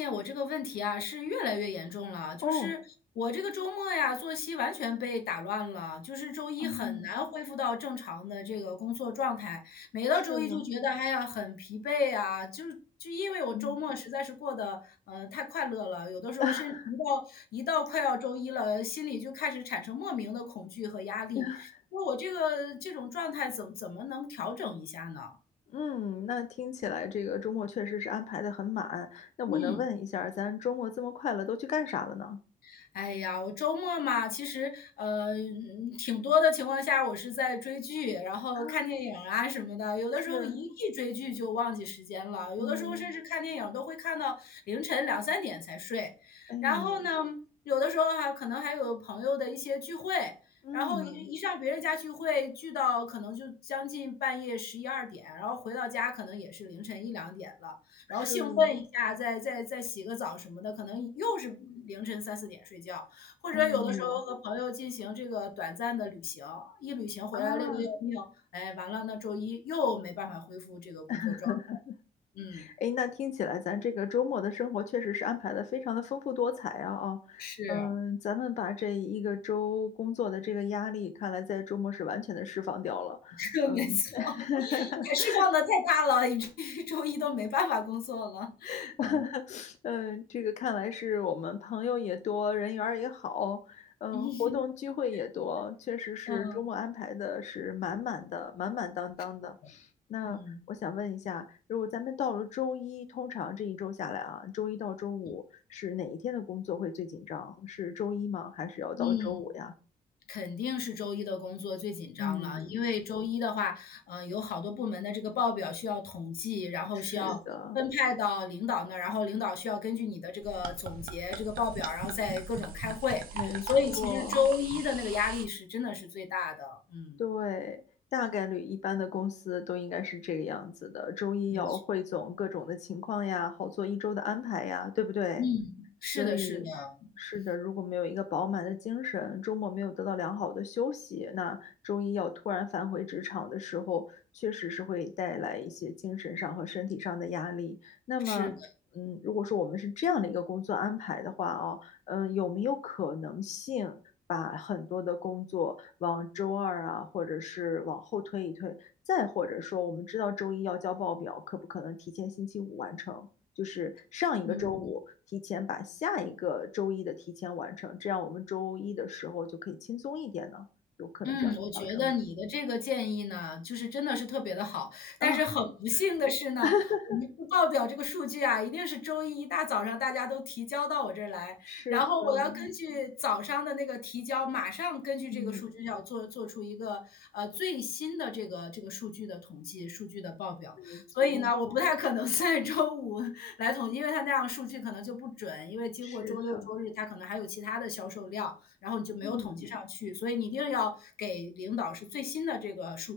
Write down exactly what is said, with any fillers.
我这个问题啊，是越来越严重了。就哦。是我这个周末呀，作息完全被打乱了，就是周一很嗯。难恢复到正常的这个工作状态。每到周一就是的。觉得，哎呀，很疲惫啊，就就因为我周嗯。末实在是过得，呃，太快乐了，有的时候甚至一到一到快要周一了，心里就开始产生莫名的恐惧和压力。那我这个这种状态怎怎么能调整一下呢？嗯，那听起来这个周末确实是安排得很满。那我能嗯。问一下儿，咱周末这么快乐都去干啥了呢？哎呀，我周末嘛，其实，呃，挺多的情况下我是在追剧，然后看电影啊什么的。有的时候一是。一追剧就忘记时间了，有的时候甚嗯。至看电影都会看到凌晨两三点才睡。然后呢，哎。有的时候还可能还有朋友的一些聚会，然后一嗯。一上别人家聚会，聚到可能就将近半夜十一二点，然后回到家可能也是凌晨一两点了。然后兴奋是。一下，再再再洗个澡什么的，可能又是凌晨三四点睡觉。或者有的时候嗯。和朋友进行这个短暂的旅行，一旅行回来累得要啊。命，哎，完了，那周一又没办法恢复这个工作状态。嗯。诶，那听起来咱这个周末的生活确实是安排得非常地丰富多彩啊，啊。是。嗯，咱们把这一个周工作的这个压力，看来在周末是完全地释放掉了，是，没嗯。错，释放得太大了，以至于周一都没办法工作了，嗯。嗯，这个看来是我们朋友也多，人缘儿也好，嗯，活动聚会也多，确实是周嗯。末安排得是满满的，满满当当的。那嗯。我想问一下，如果咱们到了周一，通常这一周下来啊，周一到周五是哪一天的工作会最紧张？是周一吗？还是要到周嗯。五呀？肯定是周一的工作最紧张了。因嗯。为周一的话，呃，有好多部门的这个报表需要统计，然后需要是的。分派到领导那儿，然后领导需要根据你的这个总结这个报表，然后再各种开会。没所以其实错。周一的那个压力是真的是最大的，嗯。对，大概率一般的公司都应该是这个样子的，周一要没错。汇总各种的情况呀，好做一周的安排呀，对不对？嗯，是的是的。所以是的，如果没有一个饱满的精神，周末没有得到良好的休息，那周一要突然返回职场的时候，确实是会带来一些精神上和身体上的压力。那么，是的。嗯，如果说我们是这样的一个工作安排的话啊，嗯，有没有可能性把很多的工作往周二啊，或者是往后推一推？再或者说我们知道周一要交报表，可不可能提前星期五完成？就是上一个周嗯。五，提前把下一个周一的提前完成，这样我们周一的时候就可以轻松一点呢？有可能这样嗯，去我觉得调整吗？你的这个建议呢，就是真的是特别地好。但是很不幸的是呢，我们这报表这个数据啊，一定是周一一大早上大家都提交到我这儿来，是然后我要根的。据早上的那个提交，马上根据这个数嗯。据要做做出一个，呃，最新的这个这个数据的统计，数据的报表。没所以呢，我不错。太可能在周五来统计，因为它那样数据可能就不准，因为经过周六是的。周日，它可能还有其他的销售量，然后你就没有统计嗯。上去。所以你一定要给领导是最新的这个数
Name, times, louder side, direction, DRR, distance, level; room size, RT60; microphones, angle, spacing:
voice 1, 0.0-2.8 3.2-21.4 21.9-25.3 29.5-29.8 32.6-47.4 47.7-50.3 50.7-68.3 68.5-71.5 72.4-72.6 77.4-77.9 83.4-84.3 84.6-89.3 94.1-94.6 96.3-96.6 100.2-100.6 109.0-109.4 110.3-117.4 117.7-127.2 131.5-131.8 135.4-135.7 136.0-136.9 148.2-148.5 164.5-164.8 171.2-176.7 177.1-198.5 198.8-203.1, left 6 dB, 90° left, 6 dB, 0.8 m, -33 dB
voice 2, 2.4-2.7 6.6-7.1 10.3-10.7 13.5-13.8 16.4-16.9 21.3-21.8 25.7-32.4 38.6-38.9 40.1-40.6 42.6-43.1 46.5-47.0 50.7-51.3 58.1-58.7 63.5-64.2 67.3-67.9 71.1-71.9 72.5-85.4 88.6-109.7 112.2-112.8 116.9-117.8 123.3-124.4 127.2-127.8 128.1-135.4 136.1-136.7 137.2-148.5 148.9-153.9 154.3-163.3 163.6-165.0 165.3-170.7 171.0-172.1 175.2-175.4 176.6-177.2 181.7-182.7 185.3-185.6 190.8-191.0 191.3-191.5 196.0-196.7 199.2-199.5, left 8 dB, 50° left, 8 dB, 0.4 m, -34 dB
sound 1, 120.4-125.5, right 7 dB, 75° right, 0.5 m, -40 dB
3.2 x 3.1 x 4.2 m, 0.37 s
wide cardioid pair, 150°, 15 cm